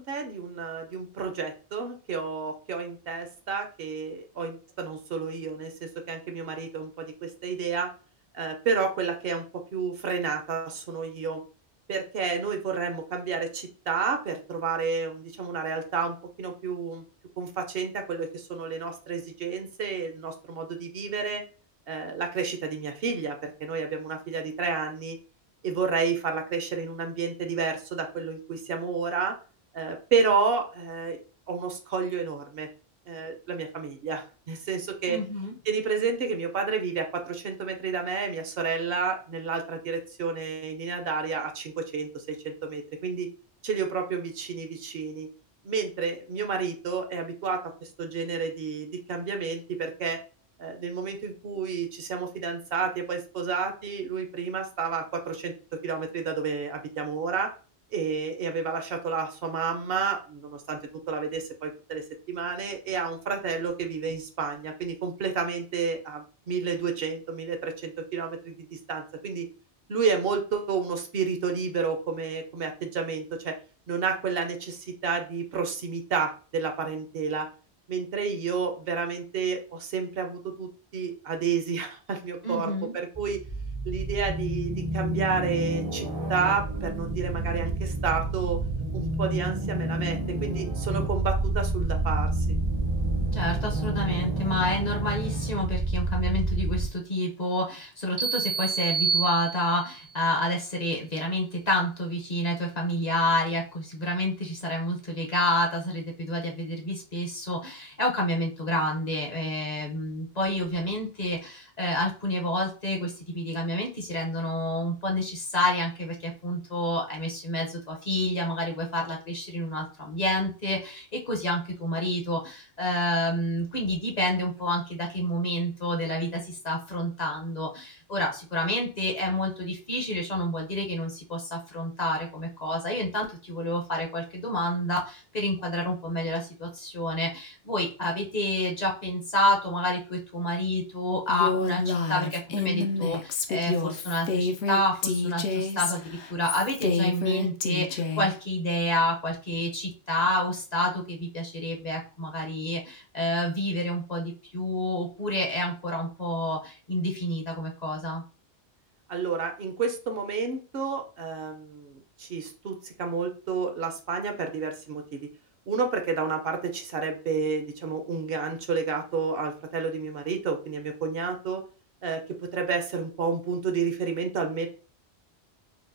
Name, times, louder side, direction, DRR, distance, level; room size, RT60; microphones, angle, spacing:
voice 1, 0.0-7.9 8.3-11.4 11.9-17.0 17.4-21.4 21.9-25.2 25.6-29.4 29.7-31.2 31.5-32.7 33.1-35.2 35.7-43.3 43.6-45.3 45.6-50.2 50.6-55.5 55.8-57.5 57.9-60.8 61.1-69.5 69.9-73.6 73.9-77.5 77.9-83.4 83.9-88.6 88.9-92.6 159.1-165.3 165.7-171.6 172.0-174.7, right 5 dB, 65° right, 5 dB, 0.8 m, -30 dB
voice 2, 35.1-35.6 82.4-82.9 93.3-158.2, left 1 dB, 45° left, 1 dB, 0.6 m, -29 dB
sound 1, 83.2-96.9, right 2 dB, 35° right, 0.5 m, -29 dB
sound 2, 98.2-100.0, right 5 dB, 85° right, 1.1 m, -28 dB
Female speech woman speaking, 141.3-148.3, left 4 dB, 85° left, 0.9 m, -28 dB
4.5 x 2.1 x 2.5 m, 0.37 s
omnidirectional pair, 1.1 m